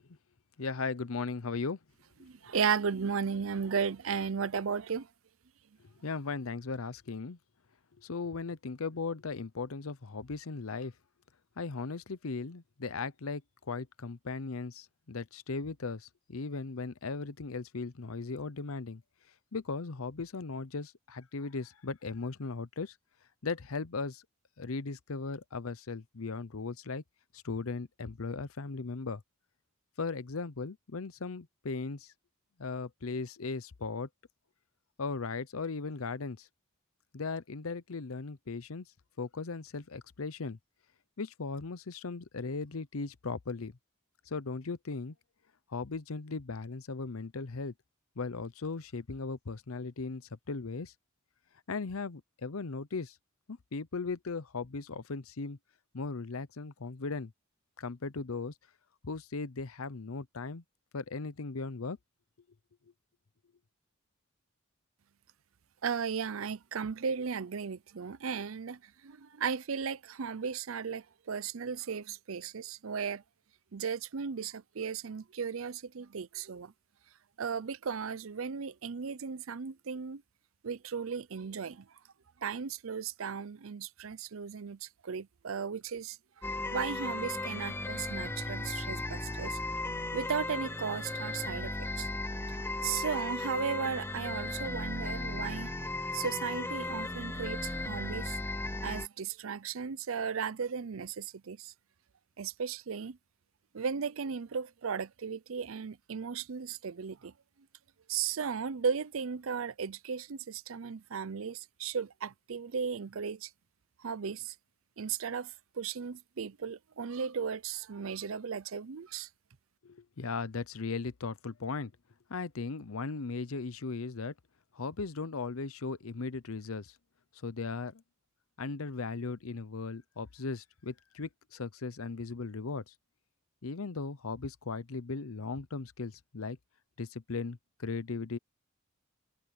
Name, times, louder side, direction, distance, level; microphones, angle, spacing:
voice 1, 0.6-1.8 6.0-7.4 8.0-10.9 11.6-13.4 13.7-19.0 19.5-22.9 23.4-24.2 24.6-27.0 27.4-29.2 30.0-32.1 32.6-34.1 35.0-36.5 37.1-38.9 39.2-40.6 41.2-43.8 44.3-45.1 45.7-47.7 48.2-50.9 51.7-53.1 53.5-55.6 55.9-57.3 57.8-58.5 59.0-60.6 60.9-62.0 119.8-121.9 122.3-124.3 124.7-126.9 127.4-128.0 128.6-132.9 133.6-136.6 137.0-138.4, left 4 dB, 80° left, 0.8 m, -37 dB
voice 2, 2.2-5.1 65.8-73.2 73.7-76.7 77.4-80.2 80.6-81.8 82.4-86.2 86.7-89.6 90.1-92.1 92.8-95.7 96.1-98.4 98.8-101.7 102.4-103.2 103.7-107.3 108.1-113.5 114.0-114.5 115.0-115.5 115.8-119.3, right 6 dB, 70° right, 0.6 m, -35 dB
sound 1, 86.4-99.1, left 2 dB, 10° left, 0.9 m, -36 dB
head